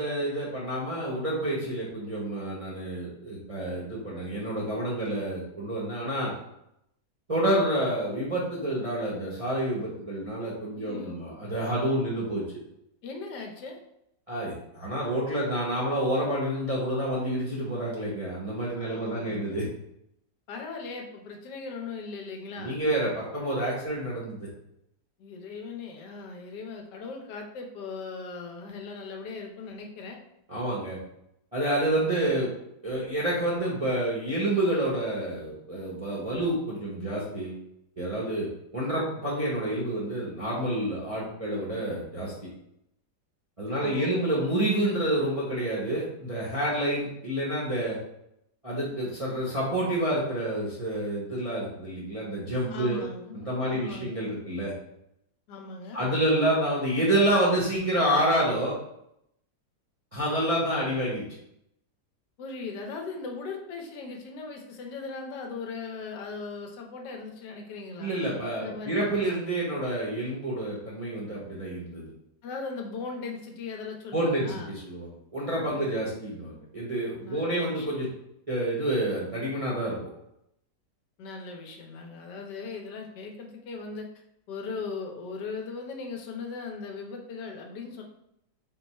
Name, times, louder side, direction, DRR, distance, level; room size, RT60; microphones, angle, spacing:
voice 1, 0.0-6.3 7.3-12.4 14.3-19.6 22.6-24.5 30.5-31.0 31.5-32.5 32.8-37.6 38.0-38.5 38.7-42.3 43.6-48.0 48.6-53.0 53.3-54.7 55.9-58.8 60.1-61.2 68.0-72.1 74.1-78.1 78.5-80.0, right 1 dB, 35° right, -6 dB, 0.5 m, -28 dB
voice 2, 10.7-11.2 13.0-13.8 18.8-19.7 20.5-22.8 25.2-30.2 43.7-44.5 52.7-54.2 55.5-56.0 62.4-68.1 68.6-69.4 72.4-74.8 75.7-75.9 77.2-78.0 81.2-84.1 84.5-88.0, left 4 dB, 80° left, 2 dB, 1.3 m, -39 dB
4.1 x 2.3 x 4.1 m, 0.78 s
omnidirectional pair, 1.8 m